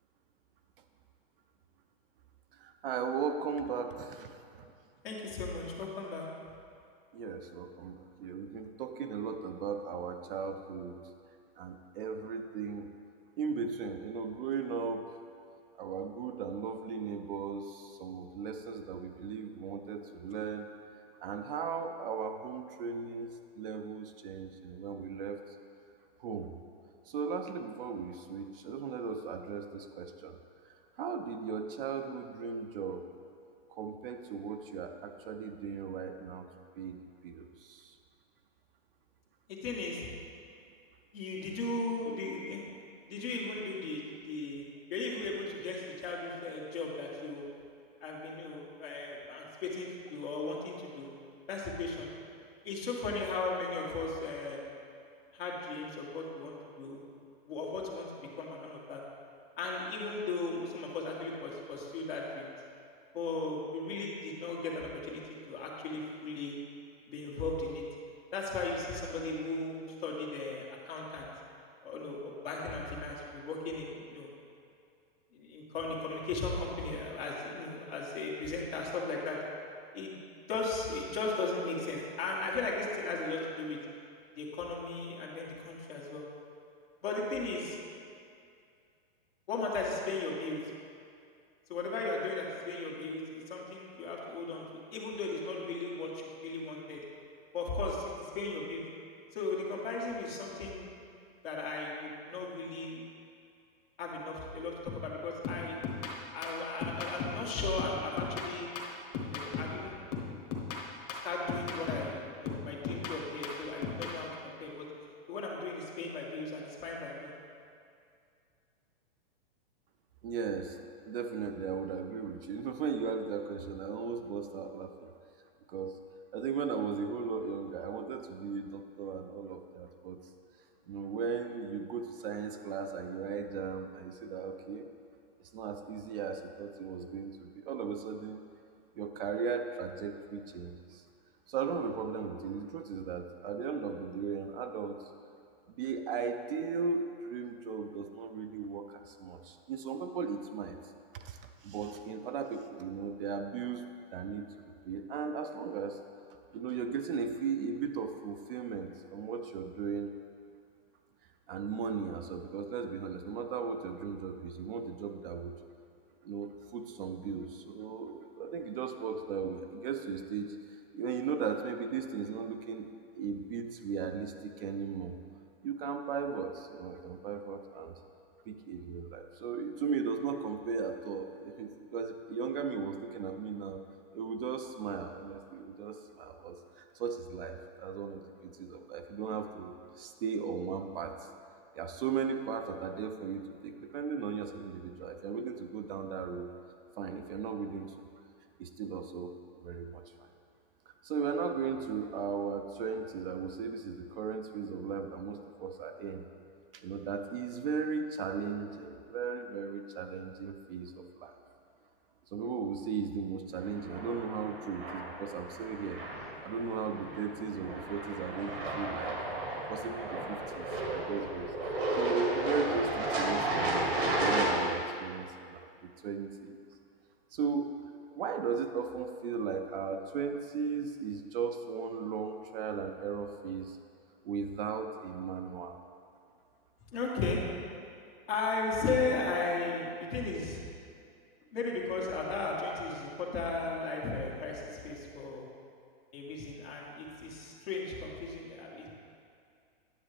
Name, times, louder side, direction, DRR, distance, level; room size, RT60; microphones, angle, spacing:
voice 1, 2.5-4.7 7.1-11.0 11.6-12.9 13.4-15.1 15.8-20.7 21.2-25.6 26.2-26.5 27.1-30.4 30.6-33.1 33.7-36.5 36.8-37.0 37.2-38.0 53.0-53.1 120.2-120.8 121.1-125.1 125.7-126.0 126.3-130.2 130.9-134.9 135.4-138.4 138.9-141.0 141.5-145.0 145.8-150.8 151.1-154.5 154.8-156.0 156.5-160.1 161.5-165.5 166.2-172.9 173.2-175.2 175.6-178.0 178.5-183.8 184.1-191.2 191.7-196.5 197.0-198.1 198.6-200.3 201.0-206.3 206.7-211.3 212.3-216.0 216.4-219.1 219.5-221.5 221.9-226.6 227.3-227.7 228.1-233.8 234.2-235.8, right 6 dB, 65° right, 6 dB, 0.6 m, -37 dB
voice 2, 5.0-6.3 39.5-40.1 41.1-42.6 43.1-44.6 44.9-47.5 48.0-51.1 51.5-52.1 52.6-54.6 55.3-57.0 57.4-59.0 59.6-62.5 63.1-66.5 67.1-67.8 68.3-71.3 71.8-74.3 75.3-79.4 79.9-80.2 80.5-83.8 84.4-86.3 87.0-87.8 89.5-90.6 91.7-97.0 97.5-98.8 99.3-100.9 101.4-103.0 104.0-105.8 106.3-108.7 109.2-110.0 111.2-114.9 115.3-117.3 236.9-237.4 238.3-240.6 241.5-245.5 246.1-248.9, left 3 dB, 70° left, -3 dB, 1.7 m, -36 dB
sound 1, 104.9-105.1 105.4-107.5 107.8-109.8 110.1-112.2 112.5-114.2, left 5 dB, 35° left, 1.2 m, -38 dB
sound 2, 213.7-224.4, right 2 dB, 90° right, 2.0 m, -34 dB
10.0 x 6.7 x 3.3 m, 2.3 s
hypercardioid pair, 135°, 31 cm